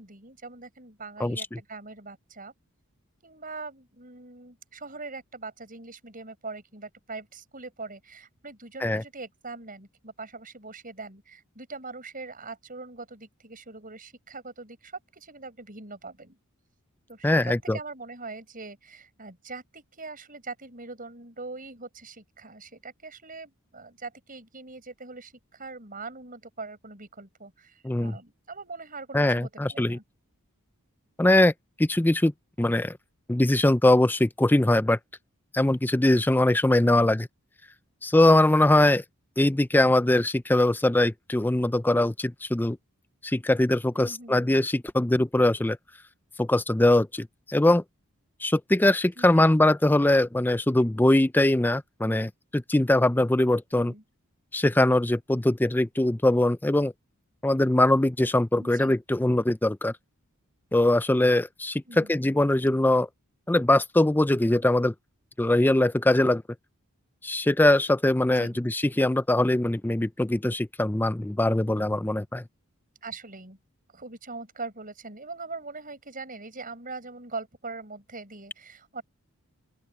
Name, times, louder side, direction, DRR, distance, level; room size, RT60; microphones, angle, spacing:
voice 1, 0.0-2.5 3.2-16.4 17.1-30.0 43.9-44.5 49.2-49.5 53.7-54.0 58.6-58.9 61.8-62.3 68.4-68.6 73.0-73.6 73.9-79.0, right 3 dB, 40° right, 6.7 m, -42 dB
voice 2, 1.2-1.6 8.8-9.0 17.2-17.8 27.8-28.2 29.1-30.0 31.2-31.5 31.8-32.3 32.6-33.0 33.3-35.0 35.5-37.3 38.0-39.0 39.4-42.8 43.2-45.8 46.4-47.8 48.4-53.9 54.5-56.9 57.4-59.9 60.7-63.1 63.5-64.9 65.4-66.4 67.2-72.4, left 1 dB, 10° left, 0.4 m, -22 dB
open air
head